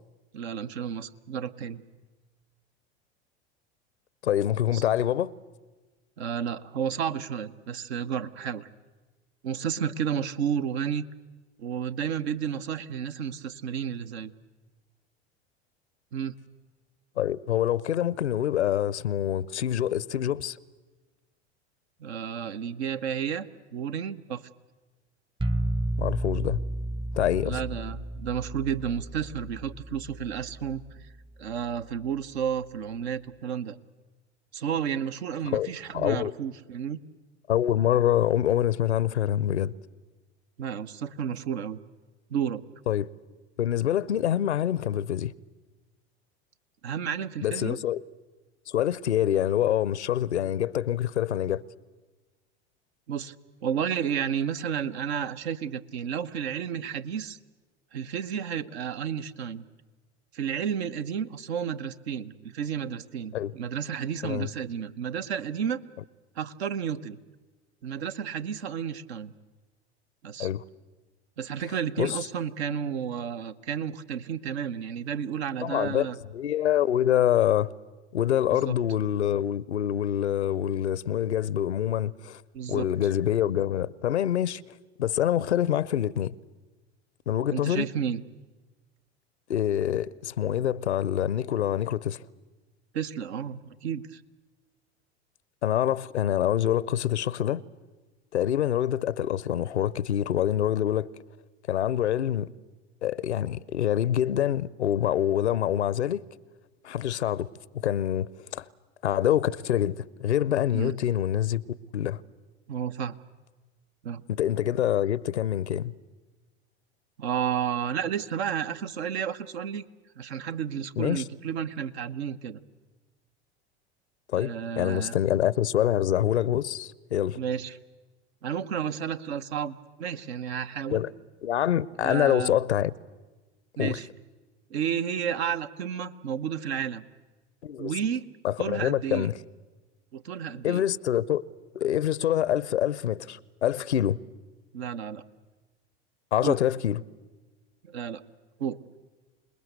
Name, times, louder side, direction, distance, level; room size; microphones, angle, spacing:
voice 1, 0.3-1.8 4.7-4.8 6.2-8.7 9.4-11.1 11.6-14.3 16.1-16.4 22.0-24.4 27.4-31.1 31.4-33.8 34.5-37.0 40.6-41.8 42.3-42.6 46.8-47.8 53.1-53.3 53.6-57.4 57.9-59.7 60.3-65.8 66.4-67.2 67.8-69.3 70.2-70.5 71.4-76.2 78.5-78.8 82.5-82.9 87.5-88.2 92.9-94.2 110.7-111.0 112.7-113.2 114.0-114.2 117.2-119.8 120.2-122.6 124.4-125.2 127.4-127.8 128.4-131.0 132.0-132.6 133.8-134.1 134.7-137.1 137.8-138.2 138.6-139.3 140.1-140.8 144.7-145.2 146.4-146.6 147.8-148.2 148.6-148.8, right 8 dB, 70° right, 1.1 m, -32 dB
voice 2, 4.2-5.3 17.2-20.6 26.0-26.6 27.1-27.6 35.5-36.3 37.5-39.7 42.9-43.1 43.6-45.3 47.4-48.0 48.7-51.6 63.3-63.5 64.2-64.5 70.4-70.6 72.0-72.2 75.6-76.1 76.3-77.7 78.1-82.4 82.7-84.6 85.0-86.3 87.3-87.9 89.5-92.2 95.6-97.6 98.3-101.1 101.7-102.5 103.0-106.3 106.8-107.5 107.7-108.6 109.0-111.6 111.9-112.2 114.3-115.9 121.0-121.2 124.3-127.4 130.9-131.1 131.4-132.9 133.8-134.0 137.6-137.9 138.4-139.3 140.6-141.4 141.7-144.2 146.3-147.0, left 11 dB, 90° left, 0.7 m, -26 dB
sound 1, 25.4-31.2, right 1 dB, 15° right, 0.8 m, -33 dB
27.0 x 20.5 x 8.1 m
hypercardioid pair, 85°, 33 cm